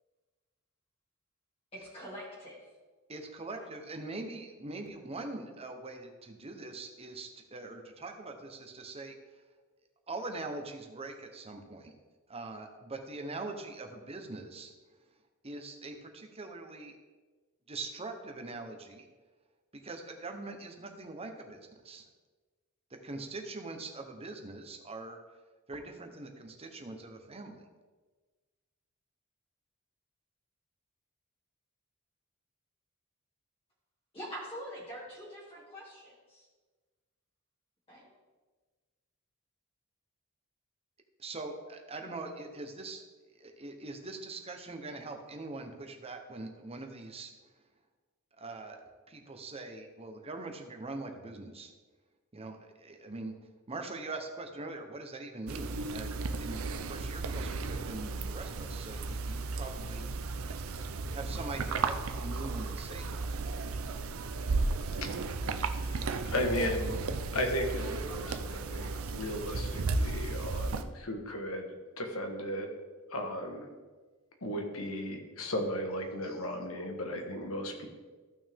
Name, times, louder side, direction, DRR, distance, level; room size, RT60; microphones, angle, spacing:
voice 1, 1.7-2.6 3.6-3.7 34.1-36.5 37.9-38.1, equal, 25° left, -8 dB, 2.9 m, -44 dB
voice 2, 3.1-9.1 10.1-11.9 12.3-14.7 15.4-16.9 17.7-19.1 19.8-22.0 23.0-25.2 25.7-27.6 41.2-43.0 43.4-47.3 48.4-48.8 49.1-51.7 52.3-53.3 53.7-60.1 61.1-63.3, right 2 dB, 30° right, 5 dB, 1.0 m, -42 dB
sound 1, 55.5-70.8, right 3 dB, 75° right, 0.6 m, -34 dB
voice 3, 65.7-67.0 67.3-72.7 73.1-73.7 74.4-77.9, left 1 dB, 80° left, 3 dB, 1.5 m, -35 dB
14.0 x 6.0 x 3.6 m, 1.3 s
head